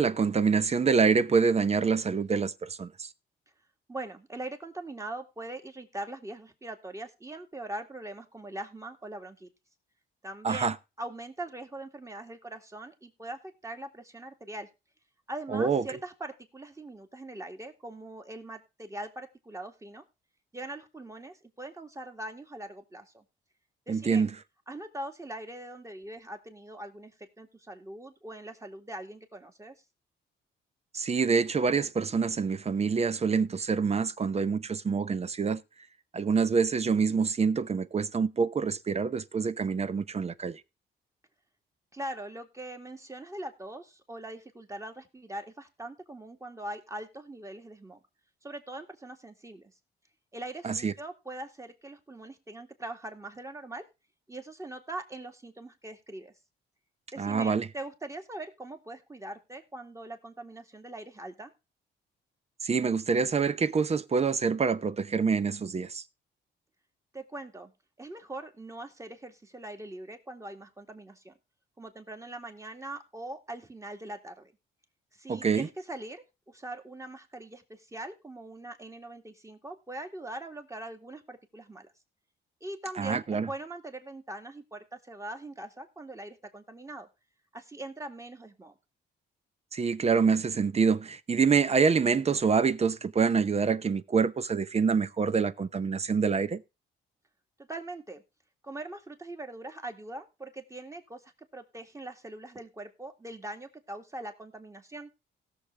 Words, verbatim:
La contaminación del aire puede dañar la salud de las personas. Bueno, el aire contaminado puede irritar las vías respiratorias y empeorar problemas como el asma o la bronquitis. También Ajá. aumenta el riesgo de enfermedades del corazón y puede afectar la presión arterial. Además, Oh, ok. ciertas partículas diminutas en el aire, como el material particulado fino, llegan a los pulmones y pueden causar daños a largo plazo. Decime, Entiendo. ¿has notado si el aire de donde vives ha tenido algún efecto en tu salud o en la salud de alguien que conoces? Sí, de hecho, varias personas en mi familia suelen toser más cuando hay mucho smog en la ciudad. Algunas veces yo mismo siento que me cuesta un poco respirar después de caminar mucho en la calle. Claro, lo que mencionas de la tos o la dificultad al respirar es bastante común cuando hay altos niveles de smog, sobre todo en personas sensibles. El aire Así es. sucio puede hacer que los pulmones tengan que trabajar más de lo normal y eso se nota en los síntomas que describes. Ah, Decime, vale. ¿te gustaría saber cómo puedes cuidarte cuando la contaminación del aire es alta? Sí, me gustaría saber qué cosas puedo hacer para protegerme en esos días. Te cuento, es mejor no hacer ejercicio al aire libre cuando hay más contaminación, como temprano en la mañana o al final de la tarde. Ok, Si tienes que salir, usar una mascarilla especial como una N noventa y cinco puede ayudar a bloquear algunas partículas malas. Y ah, también es claro. bueno mantener ventanas y puertas cerradas en casa cuando el aire está contaminado. Así entra menos smog. Sí, claro, me hace sentido. Y dime, ¿hay alimentos o hábitos que puedan ayudar a que mi cuerpo se defienda mejor de la contaminación del aire? Totalmente. Comer más frutas y verduras ayuda porque tiene cosas que protegen las células del cuerpo del daño que causa la contaminación.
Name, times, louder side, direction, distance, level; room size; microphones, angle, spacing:
voice 1, 0.0-3.1 10.4-10.7 15.5-15.8 23.9-24.3 30.9-35.6 36.1-40.6 50.6-50.9 57.2-57.7 62.6-66.0 75.3-75.7 83.0-83.5 89.7-96.6, right 5 dB, 30° right, 0.8 m, -26 dB
voice 2, 3.9-9.5 10.2-14.7 15.3-20.0 20.5-23.2 23.9-24.3 24.7-27.1 27.4-29.8 41.9-48.0 48.4-49.7 50.3-53.8 54.3-56.3 57.1-61.5 67.1-67.7 68.0-71.3 71.8-74.5 75.1-81.9 82.6-87.1 87.5-88.7 97.6-98.2 98.6-105.1, right 1 dB, 15° right, 2.2 m, -42 dB
17.5 x 6.7 x 3.4 m
cardioid pair, 90°, 20 cm